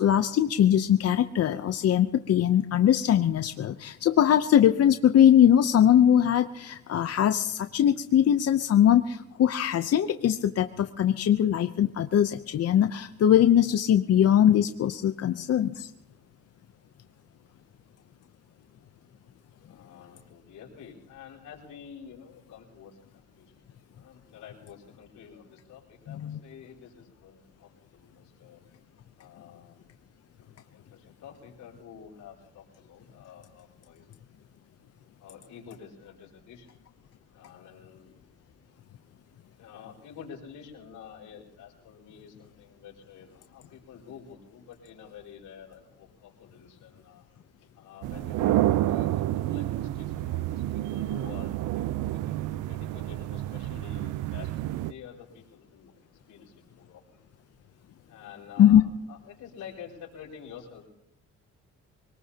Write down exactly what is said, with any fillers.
lasting changes in character or say empathy and understanding as well. So perhaps the difference between you know someone who had uh, has such an experience and someone who hasn't is the depth of connection to life and others actually, and the, the willingness to see beyond these personal concerns. Uh, totally agreed. And as we, you know, come towards the conclusion, um, right towards the conclusion of this topic, I would say this is one of the most uh, uh, interesting topic uh, to have talked about uh, of uh, you know our ego dis- uh, dissolution. Um, and uh, ego dissolution, uh, is, as per me, is something which uh, you know uh, people do go through, but in a very rare uh, oc- occurrence. And uh, uh, when you are going into life stages, people who are you know very dedicated and especially passionate, they are the people who experience it more often. And uh, uh, it is like uh, separating yourself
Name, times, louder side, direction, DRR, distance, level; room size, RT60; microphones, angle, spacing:
voice 1, 0.0-15.9 26.1-26.4 58.6-58.8, left 10 dB, 55° left, 9 dB, 0.7 m, -21 dB
voice 2, 19.7-28.6 29.2-29.8 30.4-34.2 35.2-36.8 37.3-38.1 39.6-47.2 47.8-51.9 52.3-57.0 58.1-60.9, left 7 dB, 85° left, -2 dB, 4.9 m, -49 dB
sound 1, 48.0-54.9, right 14 dB, 80° right, 0.5 m, -29 dB
25.0 x 19.0 x 2.9 m, 0.78 s
cardioid pair, 90°, 30 cm